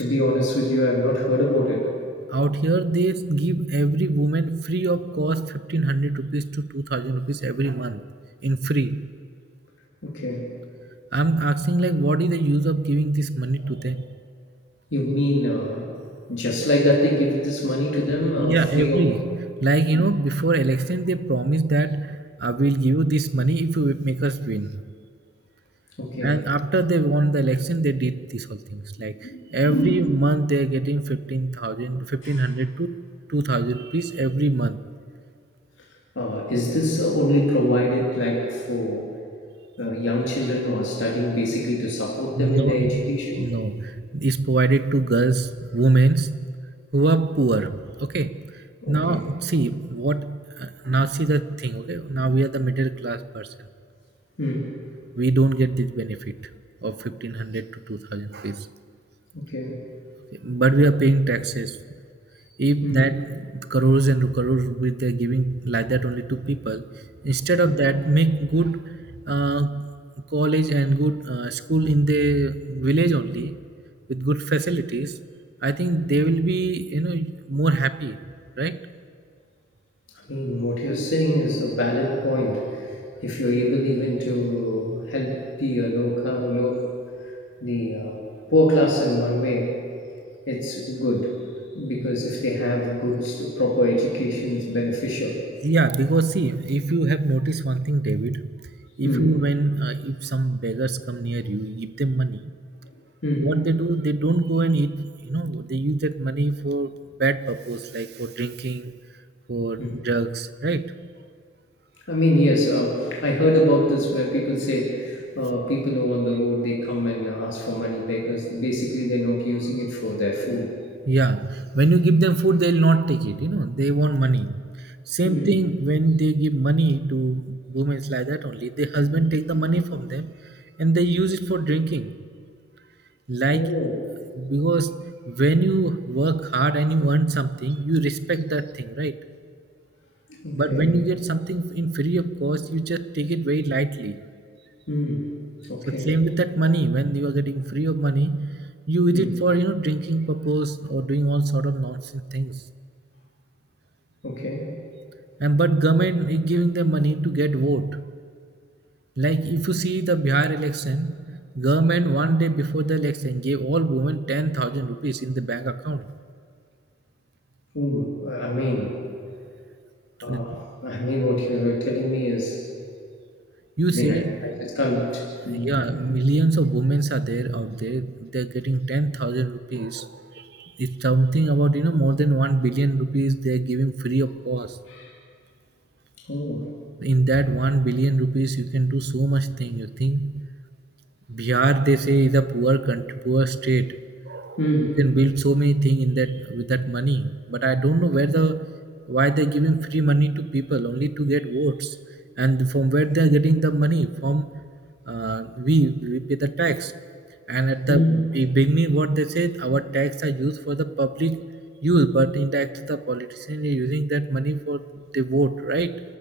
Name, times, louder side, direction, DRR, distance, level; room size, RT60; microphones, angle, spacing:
voice 1, 0.0-1.9 10.0-10.5 13.9-14.0 14.9-15.9 16.3-19.0 19.9-20.0 26.0-26.4 29.0-29.4 29.7-30.1 32.2-32.4 36.2-39.1 39.8-43.5 48.8-49.2 54.4-54.7 59.3-59.8 62.8-63.0 80.2-82.9 83.2-86.9 87.6-88.2 88.5-89.7 90.5-91.3 91.7-95.4 99.0-99.3 103.2-103.5 109.8-110.0 112.1-120.7 125.2-125.5 133.5-133.9 140.4-140.9 144.9-145.3 145.7-146.1 149.1-149.3 154.2-154.7 167.7-169.0 170.2-170.6 170.8-172.6 173.9-175.9 184.9-185.0 186.3-186.7 194.6-195.0 207.9-208.2, left 1 dB, 80° left, -1 dB, 2.6 m, -24 dB
voice 2, 2.3-8.0 8.4-9.1 11.1-14.1 18.1-24.8 26.2-33.0 33.3-34.8 42.4-46.4 46.9-48.6 48.9-53.5 55.2-56.3 56.8-58.7 60.3-61.8 62.6-66.9 67.2-69.9 70.3-73.6 74.1-75.2 75.6-78.2 78.6-78.8 95.6-98.6 99.0-102.5 103.4-106.9 107.2-108.9 109.5-111.1 121.1-130.4 130.8-132.1 133.3-133.7 134.4-139.2 140.5-144.2 145.9-152.6 155.4-158.2 159.2-166.1 170.3-170.6 173.8-174.3 175.6-184.8 187.0-190.5 191.3-194.0 194.3-194.6 195.0-198.7 199.1-202.0 202.4-204.6 205.1-206.9 207.5-211.4 211.8-216.0, right 2 dB, 55° right, 14 dB, 0.7 m, -23 dB
28.5 x 13.0 x 6.9 m, 2.3 s
head